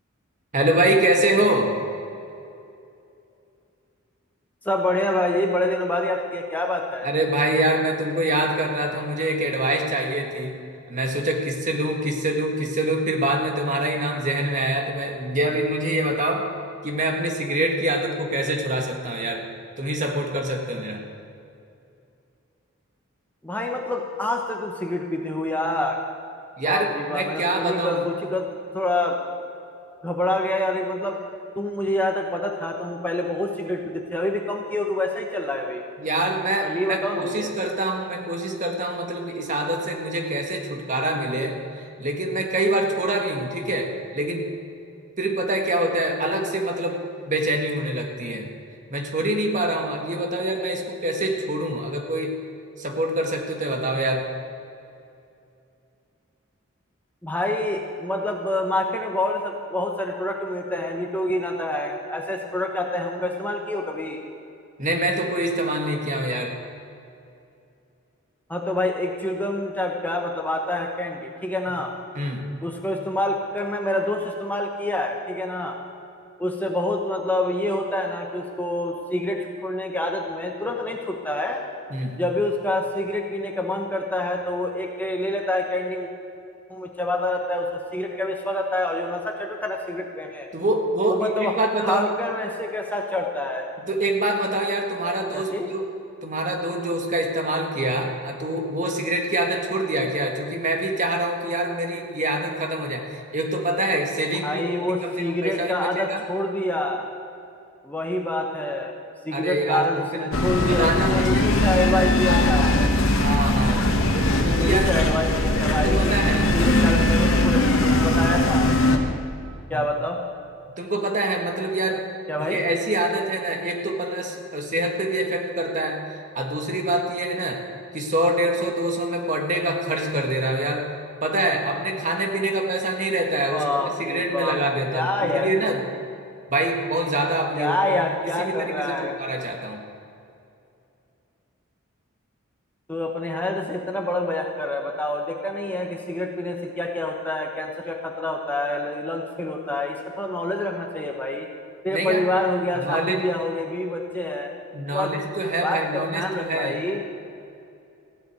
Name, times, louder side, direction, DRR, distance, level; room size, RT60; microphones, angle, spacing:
voice 1, 0.5-1.8 7.0-10.6 10.9-16.5 16.8-19.5 19.8-21.1 26.6-28.0 36.0-44.5 45.2-48.5 48.9-52.4 52.8-54.3 64.8-66.6 72.1-72.5 81.9-82.2 90.5-92.1 93.8-95.9 96.2-106.2 109.3-110.3 110.7-111.5 113.2-114.9 115.7-116.5 119.7-119.9 120.8-122.0 122.4-127.7 127.9-130.9 131.2-135.8 136.5-138.0 138.4-139.8 151.9-152.3 152.8-153.2 154.7-156.8, right 1 dB, 40° right, 3 dB, 1.6 m, -25 dB
voice 2, 4.6-7.1 23.4-26.0 26.6-28.5 28.7-29.2 30.0-31.2 31.5-35.8 36.6-37.5 57.2-64.2 68.5-71.9 72.6-75.8 76.4-81.6 82.2-86.1 86.7-90.5 91.1-91.5 91.8-93.7 95.3-95.7 104.4-107.0 107.8-108.9 109.2-112.8 114.2-118.7 119.7-120.2 121.9-122.0 122.3-122.6 133.4-134.6 134.9-135.8 137.6-139.2 142.9-151.5 151.8-154.5 154.9-155.1 155.6-157.0, left 1 dB, 10° left, 1 dB, 1.1 m, -27 dB
sound 1, 110.3-119.0, left 1 dB, 70° left, 1.5 m, -20 dB
15.5 x 7.7 x 9.4 m, 2.6 s
head